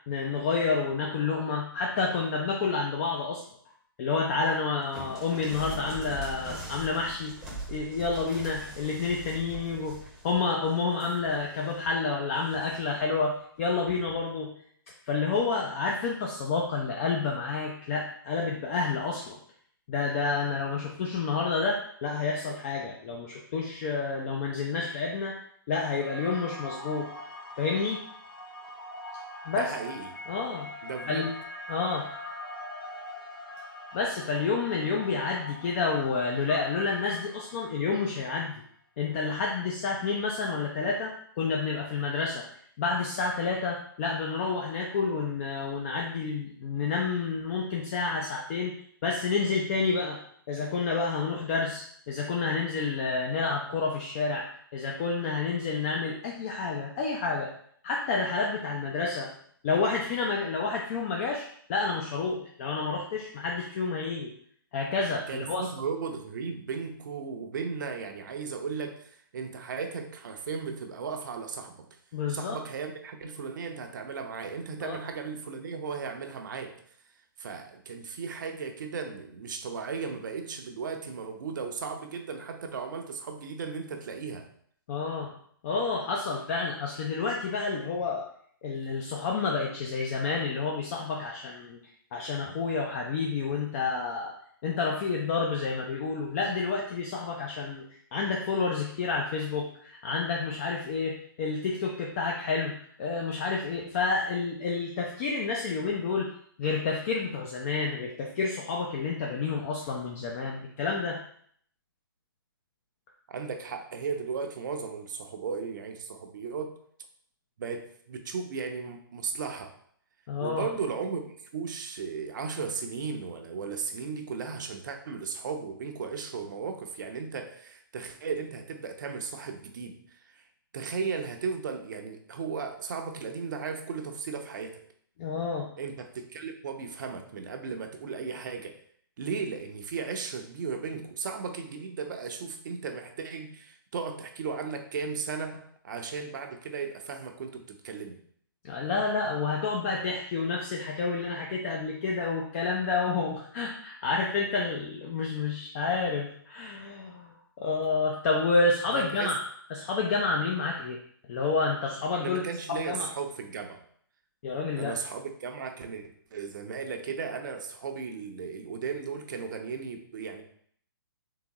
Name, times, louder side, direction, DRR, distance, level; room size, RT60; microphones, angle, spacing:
voice 1, 0.1-3.4 4.0-7.3 7.7-10.0 10.2-14.5 15.1-19.4 19.9-27.1 27.6-28.0 29.5-29.7 30.3-30.7 31.1-31.3 31.7-32.1 33.9-38.5 39.0-42.5 42.8-48.7 49.0-50.2 50.5-57.5 57.8-59.3 59.6-64.3 64.7-65.7 72.1-72.6 74.8-75.0 84.9-85.3 85.6-88.3 88.6-91.8 92.1-94.3 94.6-106.3 106.6-111.2 120.3-120.7 135.2-135.7 148.6-159.4 159.7-161.0 161.3-163.1 164.4-164.9, left 4 dB, 40° left, 0 dB, 0.6 m, -29 dB
sound 1, 4.9-11.9 12.4-13.0 13.9-14.2, right 2 dB, 5° right, 0.8 m, -42 dB
sound 2, 26.0-38.3, left 1 dB, 75° left, 0.9 m, -43 dB
voice 2, 29.6-30.2 30.8-31.3 65.3-71.9 72.3-76.7 77.4-84.5 113.3-116.7 117.6-119.7 120.4-130.0 130.3-130.4 130.7-134.8 135.8-138.8 139.2-148.2 158.9-159.3 162.2-163.8 164.8-170.4, right 5 dB, 55° right, 5 dB, 0.7 m, -36 dB
3.8 x 3.4 x 3.0 m, 0.63 s
figure-of-eight pair, 135°, 12 cm